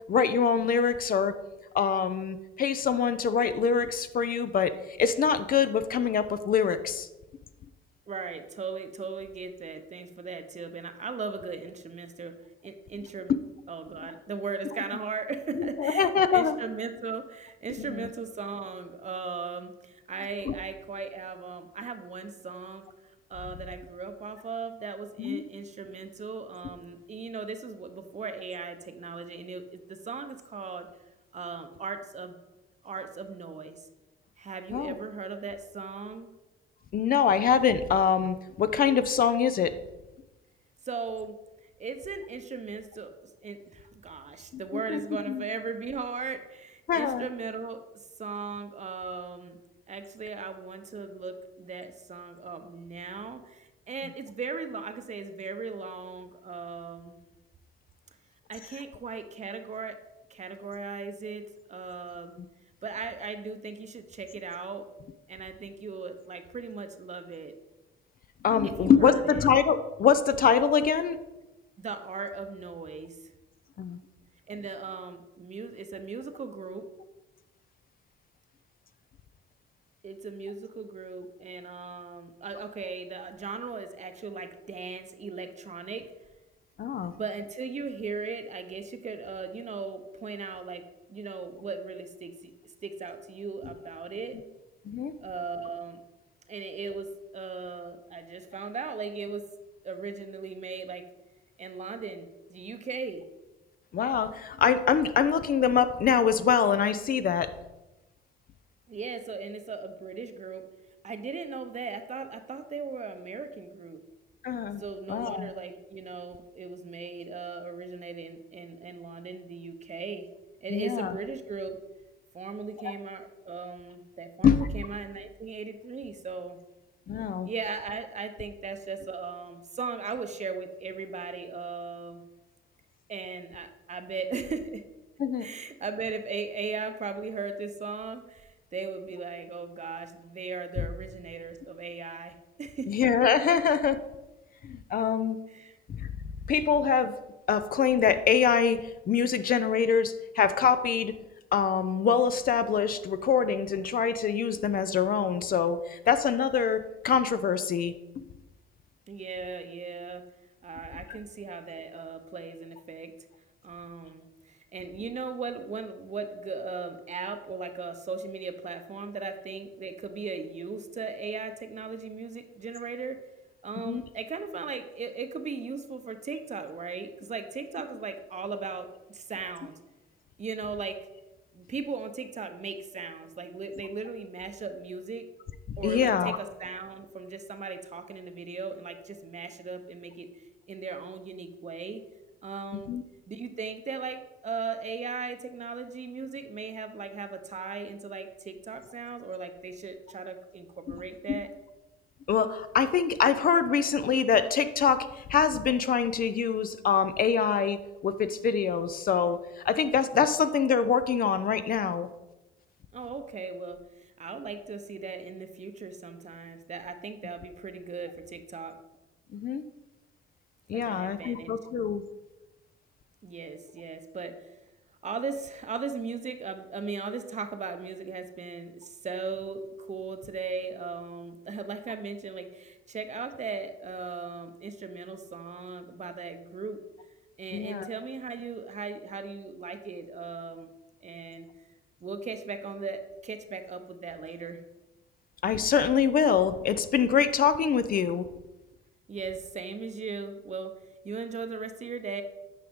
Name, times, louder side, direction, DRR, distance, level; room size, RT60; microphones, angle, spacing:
voice 1, 0.1-1.3 1.7-7.1 15.6-16.6 17.8-18.0 20.5-20.6 25.2-25.4 34.7-34.9 36.9-39.7 44.9-45.0 45.3-45.4 46.9-47.3 68.4-71.2 73.8-74.0 86.8-87.1 94.9-95.1 103.9-107.5 114.4-114.8 115.1-115.5 120.7-121.1 122.8-122.9 124.4-124.7 127.1-127.5 135.2-135.5 142.9-144.0 144.6-145.4 145.9-146.1 146.5-147.1 147.5-151.2 151.5-157.9 173.8-174.0 185.7-186.4 192.9-193.0 201.3-201.4 202.3-207.8 208.0-209.4 209.6-212.1 219.3-219.6 220.7-222.0 237.5-237.9 245.4-248.2, left 7 dB, 45° left, 12 dB, 0.4 m, -25 dB
voice 2, 8.1-12.4 12.6-13.3 13.7-30.9 31.3-32.4 32.8-33.8 34.4-36.3 40.8-41.3 41.8-47.8 48.2-49.6 49.9-57.2 58.5-60.0 60.3-62.4 62.8-64.9 65.3-67.5 68.6-69.5 71.8-73.2 74.5-76.9 80.0-86.0 87.1-92.5 92.8-94.4 95.2-96.0 96.5-99.4 99.8-101.0 101.6-103.3 108.9-110.7 111.0-114.0 114.8-120.3 120.6-121.8 122.3-126.6 127.4-132.2 133.1-134.8 135.4-142.9 145.5-145.8 159.1-160.2 160.6-163.1 163.6-173.2 173.6-179.7 180.4-181.0 181.5-185.2 185.8-192.0 192.4-192.9 193.3-201.5 212.9-218.8 220.7-221.5 223.2-224.6 225.0-236.8 237.4-240.7 241.0-241.5 242.0-244.6 249.1-250.7 251.0-252.2, right 5 dB, 35° right, 9 dB, 0.7 m, -38 dB
8.7 x 5.0 x 3.6 m, 1.0 s
cardioid pair, 90°, 20 cm